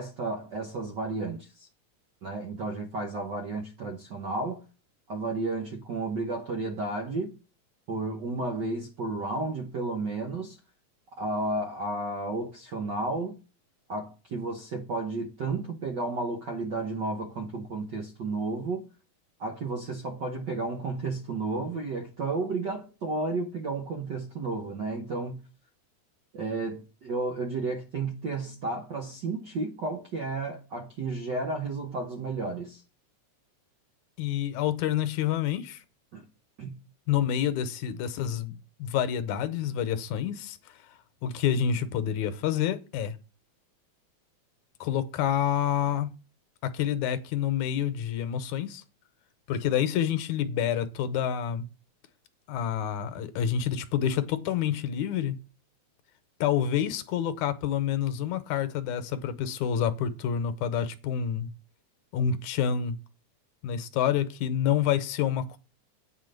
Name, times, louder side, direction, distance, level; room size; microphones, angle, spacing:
voice 1, 0.0-1.7 2.2-4.6 5.1-7.3 7.9-10.6 11.1-13.3 13.9-18.9 19.4-25.4 26.3-32.8 36.1-36.2 36.6-36.8, right 3 dB, 60° right, 1.1 m, -32 dB
voice 2, 34.2-35.8 37.1-40.6 41.2-43.2 44.8-46.1 46.6-48.8 49.5-51.7 52.5-55.4 56.4-61.5 62.1-63.0 63.6-65.6, left 9 dB, 80° left, 2.2 m, -28 dB
8.9 x 4.6 x 6.5 m
omnidirectional pair, 3.4 m